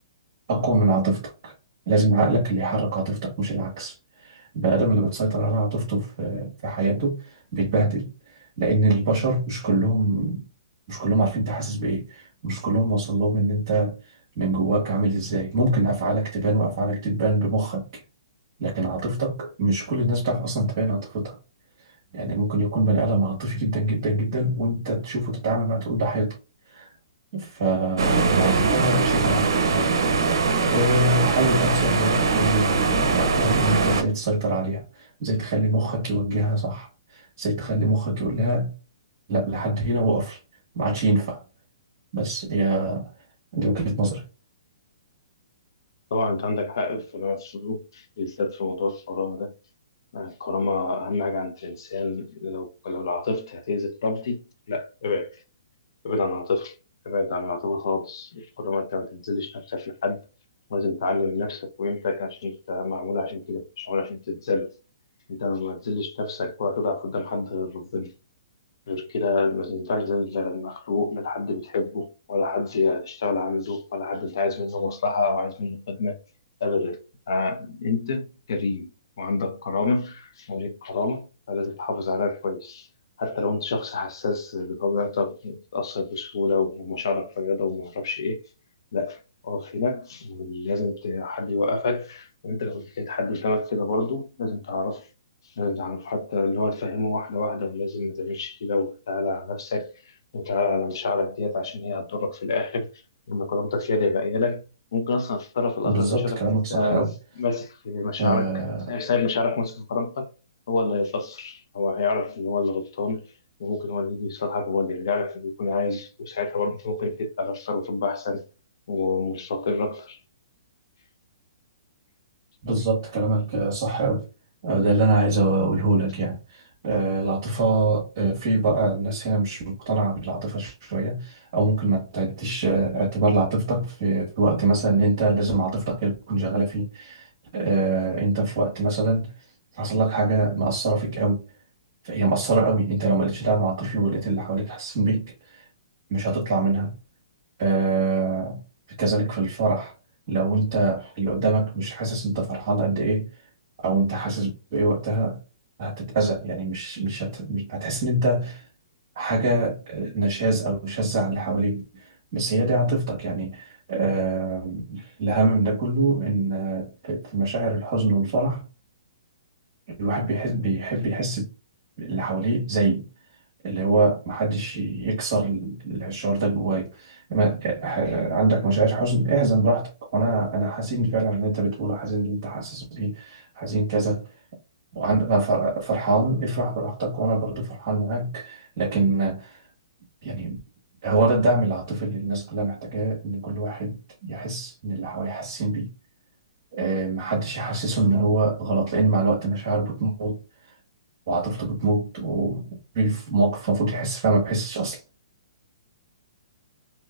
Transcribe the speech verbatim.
أقوى من عاطفتك. لازم عقلك اللي يحرك عاطفتك مش العكس. البني آدم اللي بتسيطر على عاطفته في في حياته بيتبهدل، لأن البشر مش كلهم مش كلهم عارفين انت حاسس بإيه. مش كلهم واصل لهم إن أنت من جواك عامل إزاي. ممكن أفعالك تبان وأفعالك تبان بمخك، لكن عاطفتك مش كل الناس بتعرف أصلا تبين عاطفتها. يعني ممكن يكون بني آدم عاطفي جدا جدا جدا، وأنت تشوفه تتعامل معاه تقول ده حيطة. فالعاطفة شيء مهم جدا، وحاول بقى تسيطر وتفهم انت ازاي تسيطر عليها، ازاي تخلي مخك يوجهها صح، ازاي تخلي مخك يقول لها لا لحد هنا وقفي، ما عادش ينفع. بس هي دي وجهة نظري. طبعا انت عندك حق في نوع السلوك، بالذات في موضوع الفراغ ده. الكرامة أهم حاجة عند الإنسان. لو لو عاطفتي هتأذي كرامتي، لا ابعد. ابعد عن عاطفتك، ابعد عن العاطفة خالص. الكرامة انت ما تنزلش نفسك لحد، لازم تعلم نفسك وقيمتك، عشان انت معمول عشان كده، مش معمول عشان تتذل. انت ما تنزلش نفسك ولا تقف قدام حد غير ربنا. غير كده ما ينفعش تذل لا المخلوق، لا حد بتحبه، ولا حد تشتغل عنده، ولا حد انت عايز منه مصلحة أو عايز منه خدمة أبدا. آه، انت كريم وعندك كرامة وليك كرامة، فلازم تحافظ عليها كويس. حتى لو انت شخص حساس بطبيعتك، بتتأثر بسهولة ومشاعرك فياضة ومعرفش ايه، لا، اقف هنا. ولازم ت- حد يوقفك. وانت لو لقيت حد قدامك كده برضه لازم تعرفه. لازم تعرف حتى اللي هو تفهمه واحدة واحدة، ولازم ما تعملش كده وتعالى على نفسك وتعالى على مشاعرك ديت، عشان هي هتضرك في الآخر. لما كرامتك هي اللي باقية لك، ممكن أصلا في الطرف الآخر بالظبط مشاعرك كلامك صح أوي. ماسك في مشاعرك، آه سايب مشاعرك ماسك في كرامتك، هو اللي هيتأثر. هو هيعرف إن هو اللي غلطان، وممكن هو اللي يجي يصلحك، هو اللي يرجع لك اللي يكون عايز. وساعتها برضه أنت ممكن تتأثر وتبقى أحسن ومستقر أكتر. بالظبط كلامك آه، صح أوي. آه، ده اللي أنا عايز أقوله لك يعني. آه، العاطفة، آه، في بقى الناس هنا مش مقتنعة بالعاطفة شوية، أو ممكن ما تديش آه، اعتبار لعاطفتك في في وقت مثلا إن أنت لازم عاطفتك هي اللي تكون شغالة فيه. آه، أنت في وقت مثلا حصل لك حاجة مأثرة فيك أوي، فهي مأثرة أوي. أنت لو ملقتش دعم عاطفي ولقيت اللي حواليك حاسين بيك، مش هتطلع منها. آه كذلك في الفرح، لو انت اللي قدامك مش حاسس انت فرحان قد ايه، او انت حاسس بايه وقتها، هتتأذى. يعني مش مش, هت... مش هتحس ان انت حاجة نشاز او شاذة عن اللي حواليك، بس هي دي عاطفتك يعني. آه الأهم من ده كله إن آه، في مشاعر الحزن والفرح الواحد بيحس بيحب يحس اللي حواليه زيه، اللي هو محدش يكسر ال- الشعور ده جواك. لما ح- عندك مشاعر حزن احزن براحتك، وانا انا حزين فعلا اللي انت بتقوله، حزين اللي انت حاسس بيه، حزين كذا. وعندنا فرحان افرح براحتك، وانا برضو فرحان معاك. لكن يعني هو ده الدعم العاطفي اللي الناس كلها محتاجاه، ان كل واحد يحس ان اللي حواليه حاسين بيه. آه، محدش يحسسه ان هو غلط، لان مع الوقت مشاعره بتموت وعاطفته بتموت، وفي مواقف المفروض يحس فيها ما بيحسش اصلا.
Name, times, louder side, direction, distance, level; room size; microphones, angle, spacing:
voice 1, 0.5-1.5 1.9-4.0 4.2-8.1 8.6-10.4 10.9-13.9 14.3-18.0 18.6-21.4 22.1-26.4 26.7-26.9 27.3-29.9 30.7-38.7 39.3-40.4 40.7-41.4 42.1-43.1 43.5-44.2 105.8-107.1 108.2-108.8 122.6-124.2 124.6-137.3 137.5-139.3 139.7-141.4 142.0-145.6 146.1-146.9 147.6-148.6 149.0-149.9 150.3-153.3 153.8-155.4 155.8-158.6 159.1-168.6 170.0-171.5 172.0-173.1 173.6-184.3 184.9-189.6 190.2-190.6 191.0-195.9 196.7-200.4 201.3-205.0, right 2 dB, 45° right, 1.6 m, -24 dB
sound 1, 28.0-34.0, right 4 dB, 75° right, 0.7 m, -21 dB
voice 2, 46.1-49.5 50.1-54.4 54.7-55.3 56.0-56.8 57.0-60.2 60.7-64.7 65.3-68.1 68.9-76.2 76.6-77.0 77.3-78.9 79.2-82.9 83.2-88.4 88.9-89.2 89.4-95.1 95.6-102.9 103.3-104.6 104.9-107.1 107.4-108.5 108.9-110.3 110.7-113.3 113.6-118.4 118.9-120.2, left 3 dB, 65° left, 0.9 m, -27 dB
4.3 x 2.9 x 2.4 m
hypercardioid pair, 155°, 2 cm